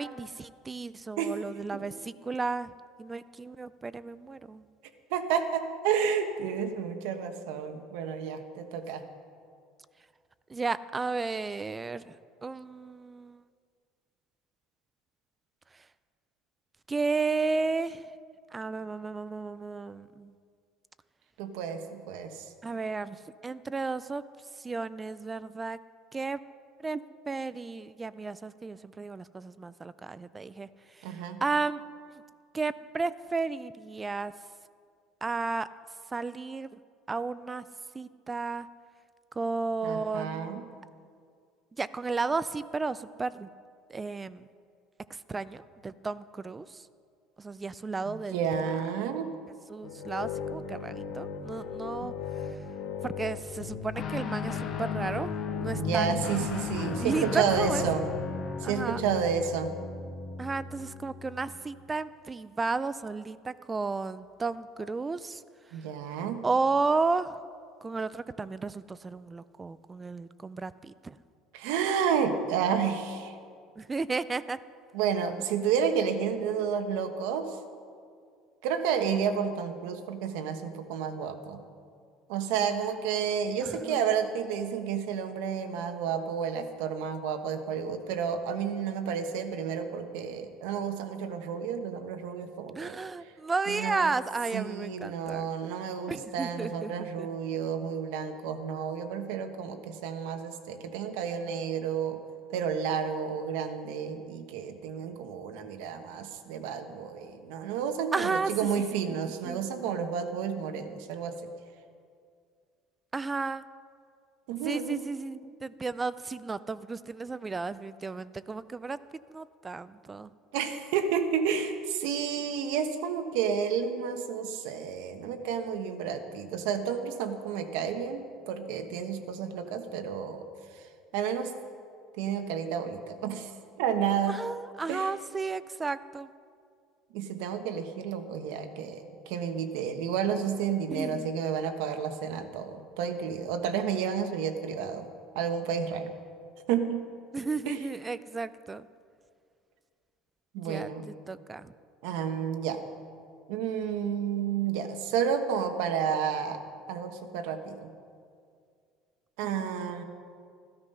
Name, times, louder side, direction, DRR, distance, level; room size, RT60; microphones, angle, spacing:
voice 1, 0.0-2.7 3.0-4.7 10.5-12.1 12.4-13.4 16.9-18.1 18.5-20.3 22.6-24.2 24.6-25.8 26.1-26.4 26.8-31.1 31.4-31.8 32.5-34.3 35.2-35.7 36.1-36.8 37.1-37.7 37.9-38.7 39.4-40.6 41.8-43.5 43.9-44.5 45.1-46.9 47.4-48.7 49.7-52.1 53.0-55.3 55.6-56.5 57.0-58.1 58.6-59.0 60.4-65.4 66.4-67.4 67.8-71.2 73.8-74.6 83.6-84.0 92.8-95.5 96.1-97.3 108.1-108.5 108.8-108.9 109.4-109.6 113.1-113.7 114.6-119.0 119.3-120.3 134.3-136.3 140.9-141.3 147.3-148.9 150.6-151.7 159.4-159.9, right 4 dB, 15° right, 16 dB, 0.3 m, -33 dB
voice 2, 5.1-9.0 21.4-22.4 31.0-31.4 39.8-40.6 48.1-49.3 52.0-52.1 55.7-58.0 58.6-59.7 65.7-66.4 71.5-73.3 74.9-77.6 78.6-81.6 82.3-93.0 93.7-94.1 94.5-102.2 102.5-111.4 114.5-115.0 120.5-130.5 131.1-131.5 132.2-133.5 133.8-134.4 134.9-135.1 137.1-145.1 145.3-146.1 146.7-147.1 147.6-147.8 150.5-151.1 152.0-152.8 153.5-156.6 156.9-157.9 159.4-160.0, right 7 dB, 85° right, 7 dB, 1.3 m, -31 dB
sound 1, 49.8-58.3, left 6 dB, 80° left, 1.4 m, -39 dB
Guitar, 53.9-61.6, left 5 dB, 35° left, 1.1 m, -35 dB
15.0 x 13.0 x 5.6 m, 2.2 s
cardioid pair, 160°, 0 cm